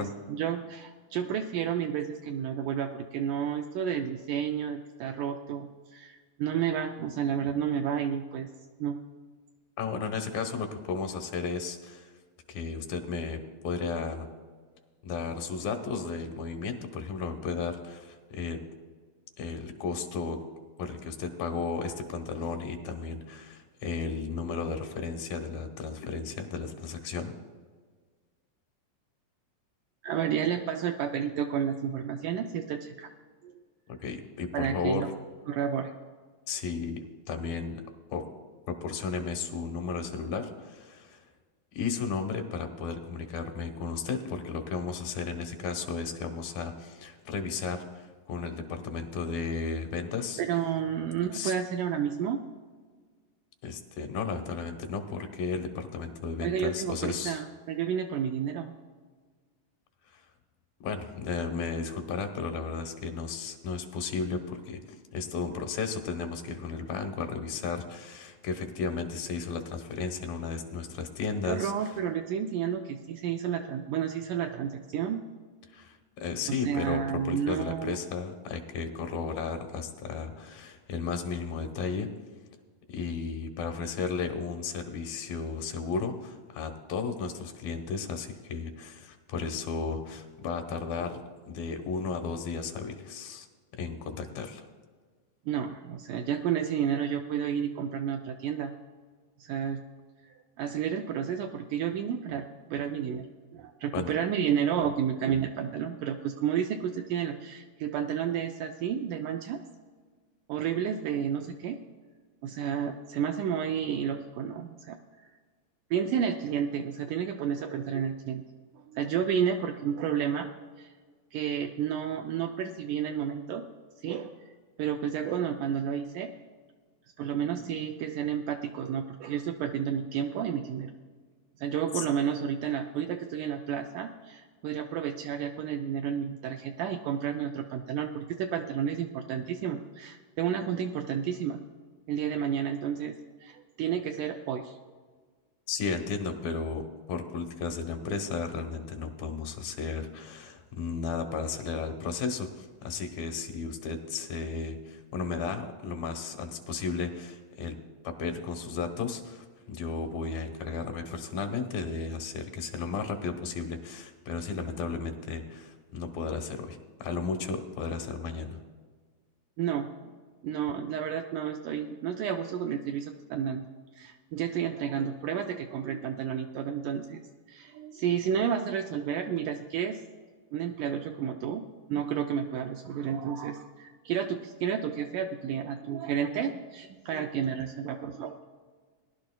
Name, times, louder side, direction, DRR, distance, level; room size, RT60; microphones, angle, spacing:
voice 1, 0.0-8.5 8.8-9.0 30.0-33.1 33.4-33.5 34.5-35.1 35.5-35.9 50.4-52.4 56.4-58.8 71.4-75.2 76.5-78.0 95.5-98.7 99.4-99.8 100.6-102.4 102.7-103.3 103.5-109.6 110.5-111.8 112.4-115.0 115.9-118.4 118.9-120.5 120.8-120.9 121.3-123.6 124.0-124.3 124.8-126.3 127.2-130.9 131.6-141.6 142.1-143.2 143.4-144.8 169.6-170.1 170.4-173.7 174.0-177.2 177.5-180.0 180.5-181.6 181.9-188.4, right 8 dB, 80° right, 4 dB, 1.9 m, -31 dB
voice 2, 9.8-12.1 12.5-14.3 15.0-18.6 19.4-20.4 20.8-27.3 34.0-35.1 36.5-37.8 38.1-38.2 38.7-41.2 41.7-50.4 51.3-51.5 53.6-57.4 60.1-60.2 60.8-64.8 65.1-71.7 75.7-82.1 82.9-93.5 93.8-94.6 103.9-104.1 131.9-132.1 145.7-157.8 158.0-168.6, left 5 dB, 80° left, 5 dB, 2.7 m, -34 dB
20.0 x 11.5 x 2.2 m, 1.5 s
omnidirectional pair, 4.0 m